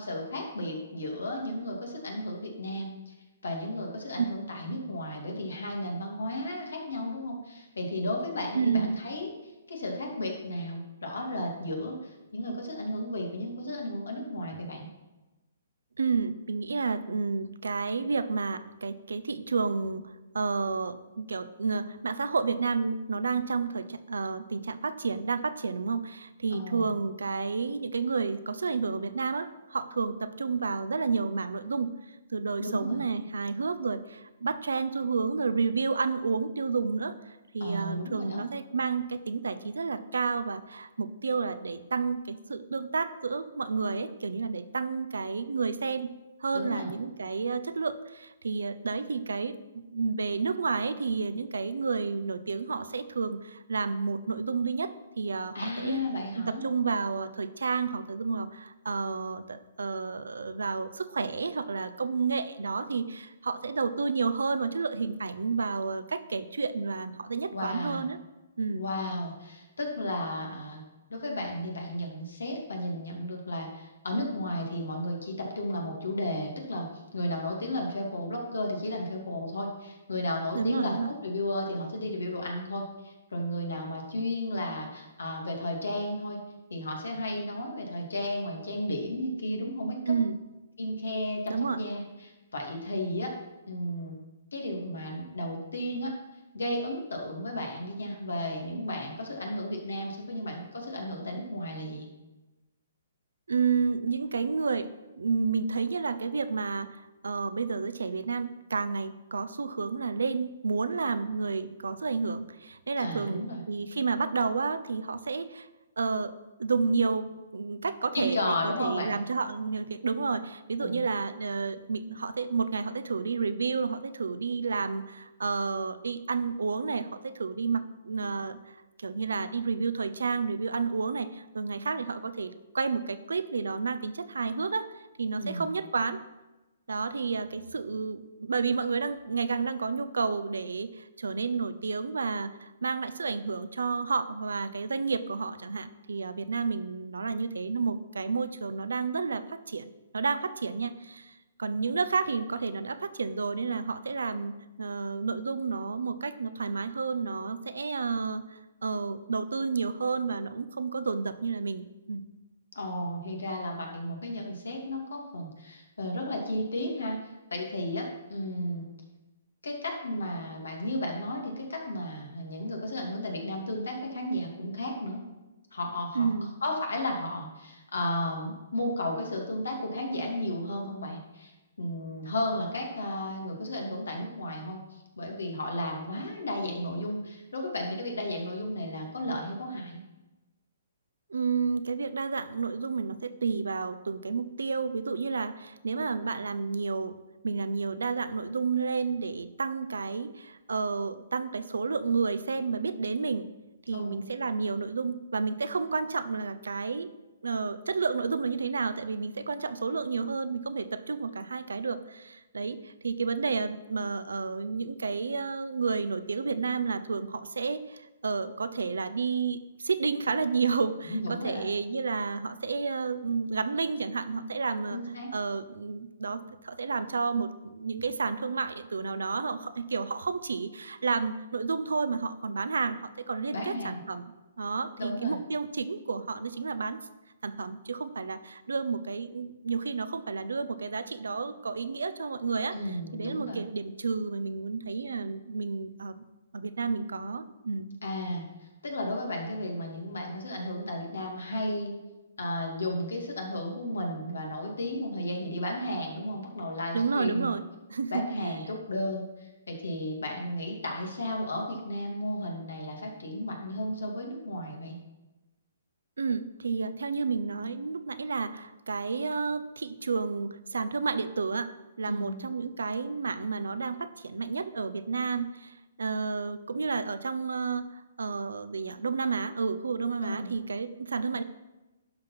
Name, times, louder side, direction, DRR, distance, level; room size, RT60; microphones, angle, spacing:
voice 1, 0.0-3.1 3.4-9.3 9.7-14.9 26.5-26.9 32.6-33.0 37.6-38.4 46.5-46.9 55.5-56.6 67.5-68.0 68.7-70.8 71.1-76.9 77.1-86.4 86.7-90.1 90.8-93.3 93.7-94.2 94.5-96.1 96.5-102.1 113.0-113.6 118.1-119.2 120.8-121.0 135.4-135.7 162.7-168.8 169.6-175.2 175.7-176.3 176.6-190.0 203.9-204.2 221.0-221.7 224.9-225.3 233.5-234.0 235.0-235.4 242.7-243.6 248.0-251.9 252.4-257.5 258.1-264.9 272.0-272.4 280.2-280.5, left 1 dB, 85° left, 1 dB, 2.6 m, -33 dB
voice 2, 8.5-9.0 16.0-31.9 32.3-37.1 37.5-46.1 46.4-56.0 56.4-68.2 68.6-68.9 80.5-81.1 90.1-90.4 91.5-91.8 103.5-104.9 105.2-115.7 116.0-116.3 116.6-134.9 135.2-136.2 136.9-162.2 176.1-176.5 191.3-197.1 197.4-203.5 203.9-207.1 207.4-221.2 221.4-225.0 225.3-234.3 234.6-237.0 237.4-242.8 243.1-246.2 246.5-248.0 256.9-257.6 257.9-258.6 266.2-271.7 272.0-281.4, right 4 dB, 85° right, 13 dB, 0.7 m, -31 dB
11.5 x 5.2 x 5.9 m, 1.1 s
hypercardioid pair, 140°, 0 cm